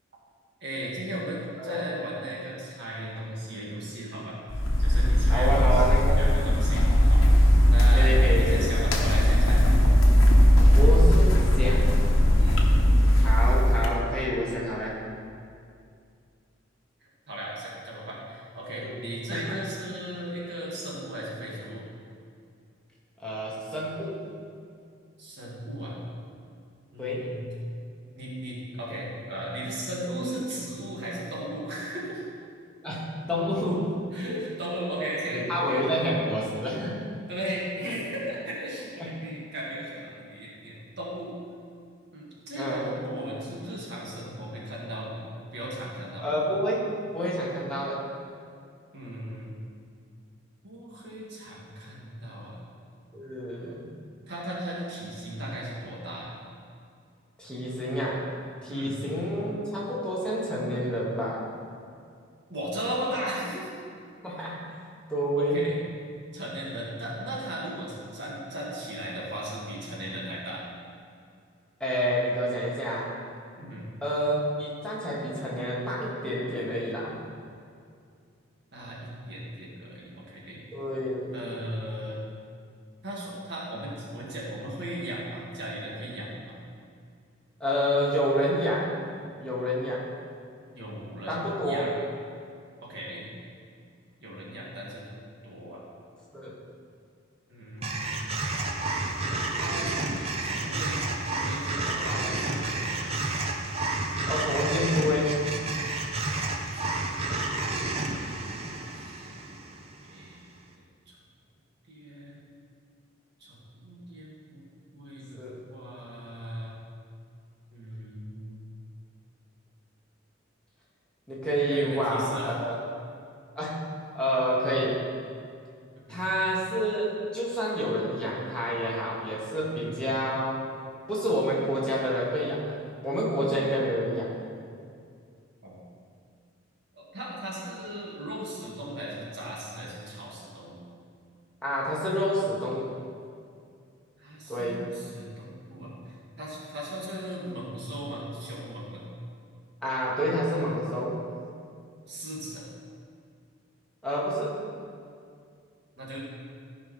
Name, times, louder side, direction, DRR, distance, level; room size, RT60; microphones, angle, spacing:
voice 1, 0.6-4.4 4.8-5.8 6.2-9.6 12.4-12.7 17.0-21.9 25.2-26.0 26.9-27.4 28.2-32.2 34.1-36.3 37.3-41.3 42.1-46.3 48.9-49.6 50.6-52.6 54.3-56.3 58.7-59.0 62.5-63.7 64.4-64.5 65.3-65.8 66.3-70.7 73.6-73.8 78.7-80.6 81.3-82.2 83.0-86.6 90.8-91.9 92.8-93.3 94.2-95.2 95.4-95.8 97.5-98.4 99.5-103.1 106.7-107.1 107.4-107.9 108.2-108.5 108.9-109.3 110.1-110.6 111.1-111.2 111.9-112.4 113.4-114.7 114.9-115.4 115.7-116.8 117.7-118.7 121.7-122.5 126.1-126.2 129.7-129.9 135.6-135.8 136.9-140.8 144.2-149.1 152.1-152.6 156.0-156.2, right 1 dB, 60° right, -5 dB, 2.0 m, -37 dB
voice 2, 1.6-1.9 5.3-6.2 7.9-8.9 10.7-11.9 13.1-15.0 18.8-18.9 19.3-19.6 23.2-24.2 27.0-27.3 32.8-33.9 35.3-37.0 37.9-38.0 39.0-39.2 42.6-42.9 46.2-46.9 47.1-48.0 53.1-53.9 57.4-58.3 58.6-61.5 64.2-64.6 65.1-65.7 71.8-73.1 74.0-77.2 80.7-81.3 87.6-88.9 89.4-90.1 91.3-91.9 96.3-96.6 104.3-105.4 115.3-115.6 121.3-122.8 123.5-123.9 124.1-125.0 126.1-130.6 131.1-132.7 133.0-134.3 141.6-142.9 144.5-144.8 149.8-151.2 154.0-154.6, equal, 5° left, -7 dB, 1.7 m, -28 dB
sound 1, 4.5-13.9, equal, 90° left, 1.0 m, -19 dB
sound 2, 97.8-110.1, right 2 dB, 30° right, 0.7 m, -31 dB
14.5 x 5.2 x 3.3 m, 2.3 s
head